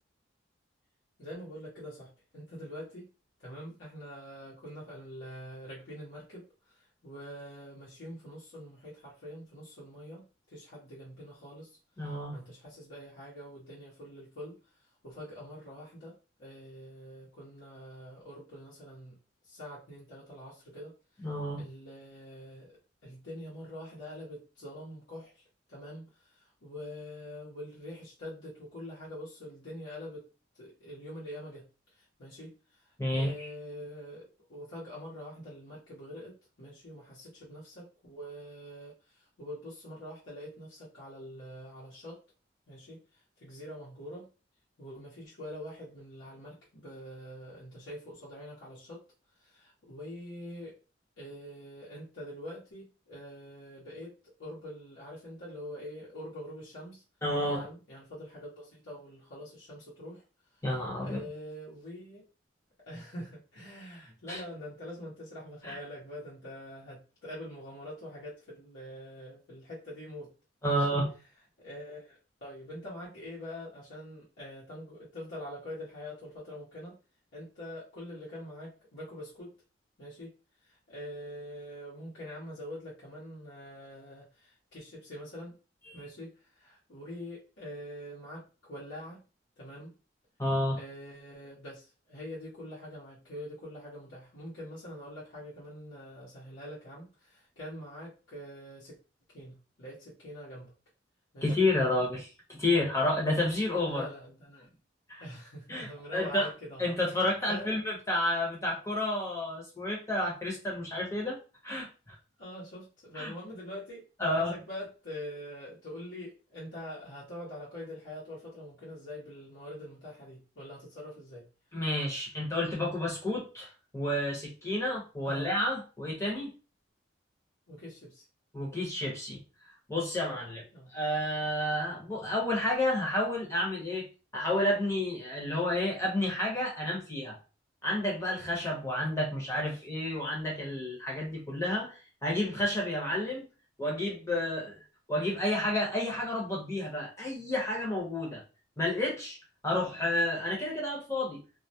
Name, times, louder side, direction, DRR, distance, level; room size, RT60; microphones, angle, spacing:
voice 1, 1.2-3.1 3.4-11.7 12.3-14.6 15.0-19.2 19.4-20.9 21.6-25.4 25.7-30.3 30.6-31.6 31.9-32.8 33.1-42.2 42.7-44.3 44.8-49.0 49.4-50.8 51.2-57.0 57.5-60.2 60.6-60.7 61.0-62.2 62.9-70.3 70.6-71.0 71.6-77.0 77.3-79.5 80.0-80.3 80.6-85.6 85.9-89.2 89.6-89.9 90.7-98.9 99.3-100.7 101.3-101.5 103.8-104.7 105.2-106.9 107.5-107.7 112.4-121.5 125.2-125.5 127.7-128.2 130.7-130.9 139.4-139.8, equal, 80° left, -7 dB, 0.8 m, -45 dB
voice 2, 12.0-12.3 21.2-21.6 33.0-33.5 57.2-57.7 60.6-61.2 64.3-64.4 65.6-65.8 70.6-71.1 85.9-86.0 90.4-90.8 101.4-104.1 105.1-105.2 105.7-106.5 106.8-111.4 111.6-112.1 113.1-113.3 114.2-114.5 121.7-126.5 128.5-129.4 129.9-130.6 130.9-134.1 134.3-137.4 137.8-143.4 143.8-144.7 145.1-148.4 148.8-149.4 149.6-151.4, left 1 dB, 15° left, -3 dB, 0.8 m, -30 dB
2.3 x 2.0 x 2.7 m, 0.34 s
head